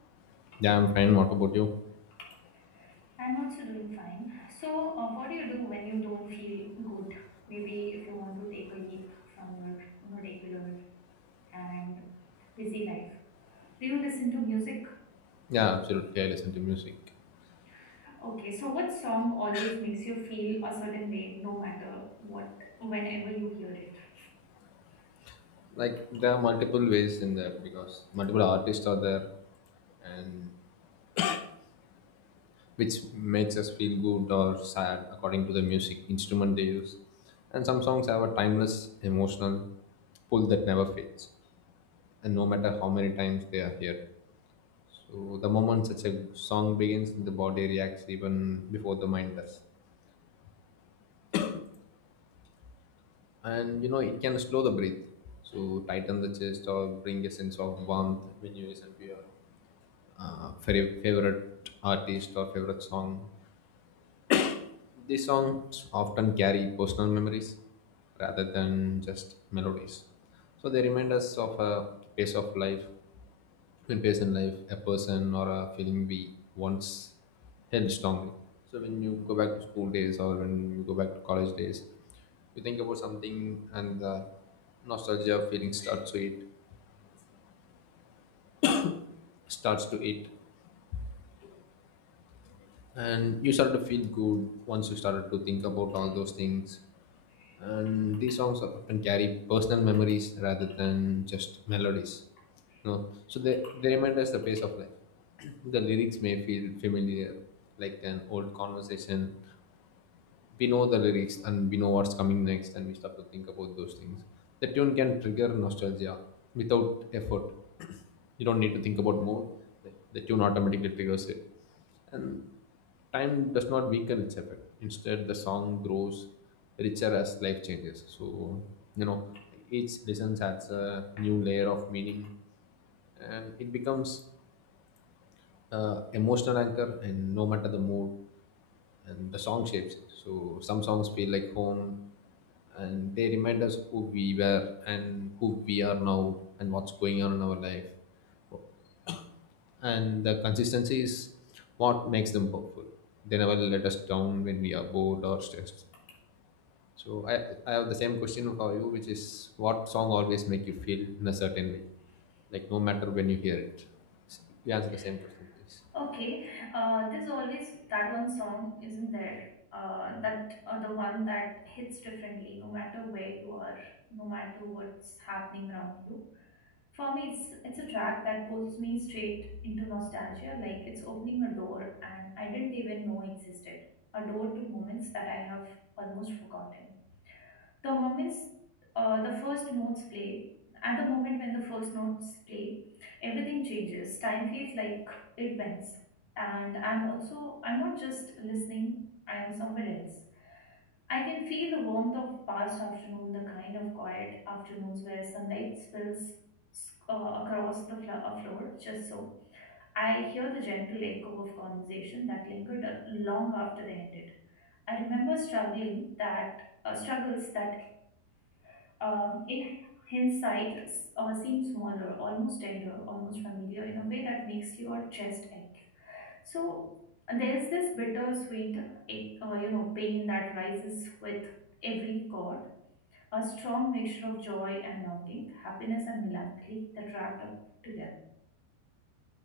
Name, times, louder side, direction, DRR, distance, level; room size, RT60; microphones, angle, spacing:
voice 1, 0.6-1.7 15.5-16.9 19.5-19.7 25.2-25.4 25.7-29.3 30.0-30.5 31.2-31.5 32.8-36.9 37.3-39.6 40.3-41.3 42.2-44.0 44.9-49.6 51.3-51.6 53.4-55.0 55.5-59.3 60.2-61.4 61.8-63.3 64.3-64.7 65.0-67.5 68.2-69.2 69.5-70.0 70.6-71.9 72.2-72.9 73.8-76.3 76.6-77.1 77.7-78.3 78.7-81.8 82.6-84.3 84.8-86.3 88.6-89.1 89.5-90.3 90.9-91.1 91.4-91.6 93.0-96.8 97.6-102.2 102.8-103.0 103.3-104.9 105.4-107.4 107.8-109.6 110.6-114.2 114.6-116.2 116.6-117.4 117.8-118.0 118.4-119.5 120.1-121.3 122.1-122.4 123.1-126.3 126.8-128.6 129.0-129.2 129.5-132.3 133.2-134.2 135.7-138.1 139.0-141.9 142.7-146.3 146.6-147.8 149.1-149.2 149.8-151.3 151.5-152.9 153.2-155.7 157.1-161.8 162.5-163.7 164.3-165.2 165.7-165.8, left 8 dB, 85° left, 8 dB, 1.8 m, -30 dB
voice 2, 2.7-10.8 11.5-12.1 12.5-13.2 13.5-14.9 17.7-24.3 97.4-97.5 131.2-131.3 164.9-165.1 165.9-174.9 175.2-176.2 176.9-183.8 184.1-186.9 187.3-188.5 189.0-190.4 190.8-195.9 196.4-200.8 201.1-206.2 206.7-214.3 214.9-217.9 218.6-225.7 226.0-226.9 227.3-231.5 231.8-232.7 233.3-237.6 237.8-238.1, equal, 60° left, -3 dB, 4.7 m, -35 dB
9.6 x 8.5 x 4.8 m, 0.74 s
omnidirectional pair, 4.8 m